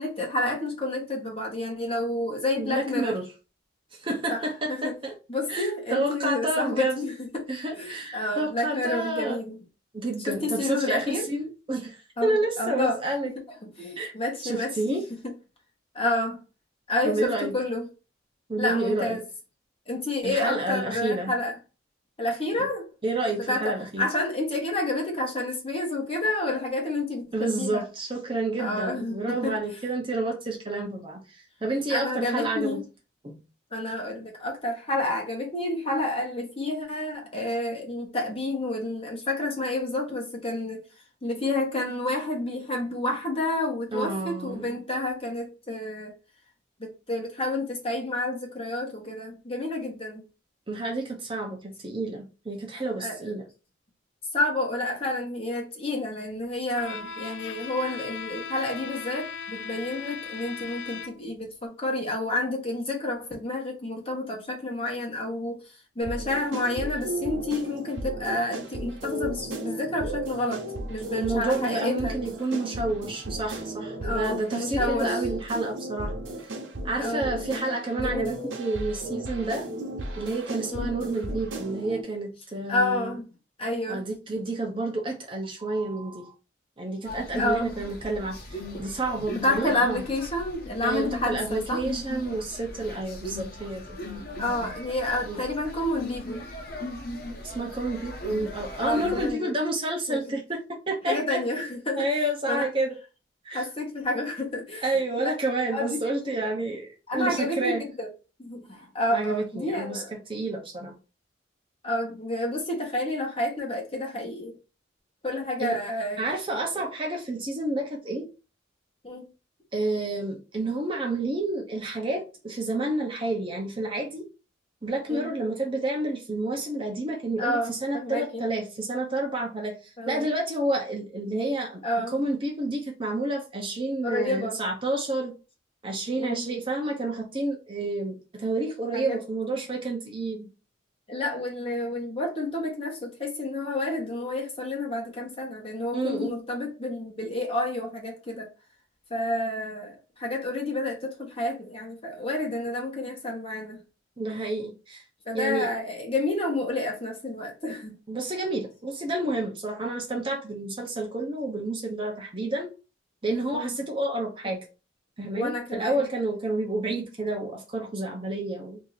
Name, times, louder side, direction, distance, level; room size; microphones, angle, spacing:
voice 1, 0.0-3.2 4.3-5.0 5.3-7.4 7.8-9.6 10.3-11.3 12.2-13.0 13.8-15.3 15.9-16.4 16.9-17.9 18.6-19.2 19.9-21.5 22.2-22.8 23.5-27.8 28.6-29.6 31.9-32.8 33.7-40.8 41.2-46.1 46.8-50.2 53.0-53.3 54.3-70.6 70.9-72.1 74.0-75.2 76.9-77.2 77.5-78.4 80.7-80.9 82.7-83.2 83.6-84.0 87.4-87.7 89.3-91.8 94.4-96.4 98.8-99.5 100.1-100.4 101.1-102.1 102.5-102.7 103.5-105.3 105.7-106.3 107.1-108.1 108.4-110.1 111.8-114.5 115.2-116.3 116.7-116.9 119.0-119.3 125.1-125.3 127.4-128.4 130.0-130.3 131.8-132.2 134.0-134.6 136.2-136.5 138.9-139.2 139.5-139.6 141.1-148.5 149.1-153.8 155.2-157.9 163.5-163.7 165.4-166.1, left 1 dB, 30° left, 1.1 m, -29 dB
voice 2, 2.6-3.2 4.0-5.1 5.5-7.0 7.5-9.4 9.9-13.3 14.0-14.1 14.4-15.1 17.0-17.6 18.5-19.2 20.2-21.3 22.5-22.7 23.0-24.1 27.3-31.2 31.6-32.8 33.2-33.4 43.9-44.8 50.7-53.5 71.1-76.1 76.8-79.7 80.2-83.2 83.9-86.3 86.8-90.0 90.8-94.0 95.2-95.4 97.4-101.4 102.0-102.9 103.4-103.7 104.8-107.8 109.1-110.9 115.6-115.8 116.2-118.3 119.7-124.3 124.8-129.8 130.1-131.8 132.1-135.3 135.8-140.5 145.9-146.3 154.2-155.0 155.3-155.7 158.1-162.7 163.2-164.6 165.2-168.8, right 2 dB, 25° right, 0.8 m, -29 dB
Bowed string instrument, 56.7-61.4, left 6 dB, 75° left, 0.4 m, -38 dB
sound 1, 66.0-82.0, right 1 dB, 80° right, 0.9 m, -34 dB
sound 2, 87.0-99.3, left 1 dB, 55° left, 1.0 m, -38 dB
2.9 x 2.7 x 3.9 m
head